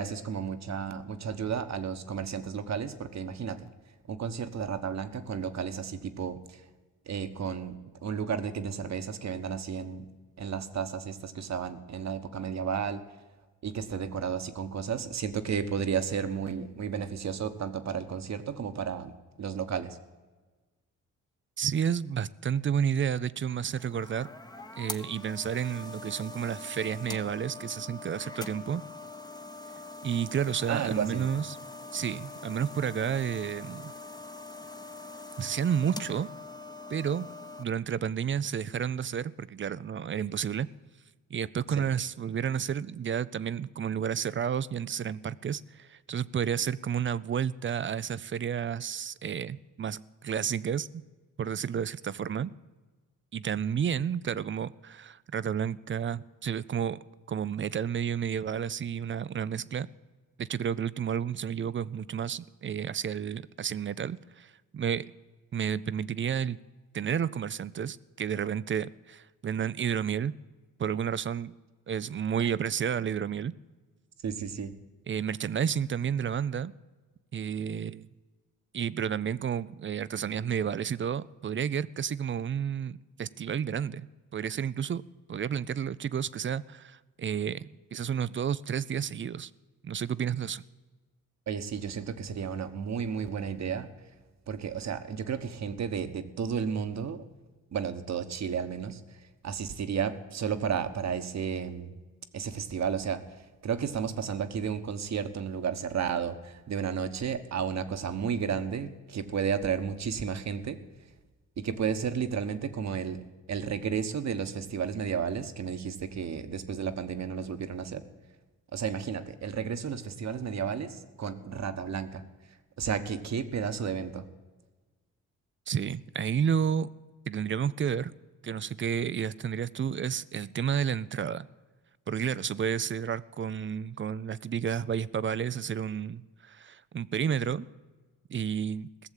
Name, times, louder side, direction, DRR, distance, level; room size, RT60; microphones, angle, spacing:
voice 1, 0.0-3.7 4.1-6.6 7.1-10.1 10.4-13.0 13.6-19.1 19.4-20.0 30.7-31.3 41.8-41.9 74.2-74.8 91.5-93.9 94.5-97.2 97.7-99.0 99.4-102.0 102.3-110.8 111.6-113.2 113.5-118.0 118.7-122.2 122.8-124.3, right 7 dB, 55° right, 10 dB, 1.3 m, -32 dB
voice 2, 21.6-24.3 24.8-28.8 30.0-31.6 31.9-33.9 35.4-36.3 36.9-37.3 37.6-40.7 41.3-51.0 51.4-52.5 53.3-57.0 57.3-59.9 60.4-65.1 65.5-66.6 66.9-70.3 70.8-71.5 71.9-73.5 75.1-76.7 77.3-78.1 78.7-84.1 84.3-85.0 85.3-89.5 89.8-90.6 125.7-126.9 127.3-128.1 128.4-131.5 132.1-137.7 138.3-138.9, right 8 dB, 35° right, 18 dB, 0.5 m, -31 dB
sound 1, 23.7-37.6, left 3 dB, 10° left, 1.0 m, -43 dB
16.5 x 7.2 x 9.0 m, 1.3 s
cardioid pair, 80°, 33 cm